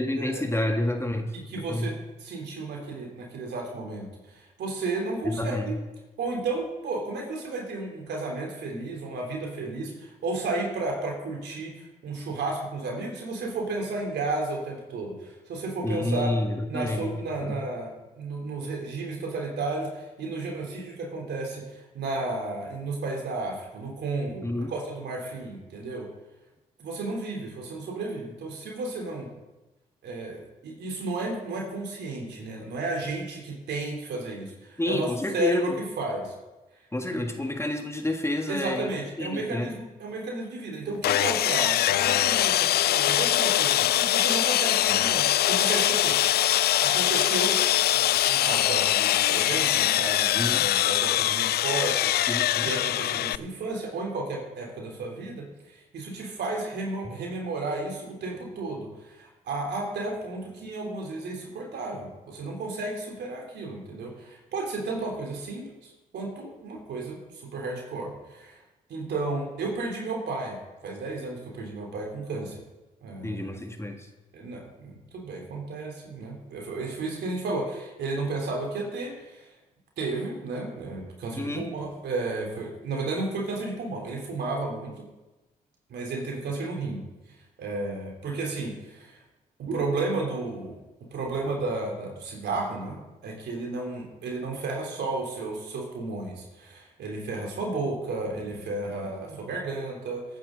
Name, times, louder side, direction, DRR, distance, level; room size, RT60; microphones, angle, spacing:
voice 1, 0.0-1.9 5.2-5.7 15.8-17.1 17.4-17.6 24.4-24.7 34.8-35.8 36.9-39.7 50.4-50.7 52.3-52.7 73.2-74.1 81.4-81.7, left 1 dB, 15° left, 4 dB, 1.9 m, -29 dB
voice 2, 1.3-4.1 4.3-5.8 6.2-11.8 12.0-16.3 16.7-26.1 26.8-29.3 30.0-36.3 37.1-37.2 38.5-46.2 46.8-47.6 47.9-52.3 52.6-68.6 68.9-70.6 70.8-72.6 73.0-73.5 74.3-79.5 80.0-85.1 85.9-87.0 87.6-89.2 89.6-90.8 91.1-100.3, right 3 dB, 65° right, 0 dB, 3.6 m, -33 dB
Sawing, 41.0-53.4, left 13 dB, 60° left, 0.4 m, -23 dB
18.0 x 10.0 x 4.0 m, 1.1 s
hypercardioid pair, 45°, 19 cm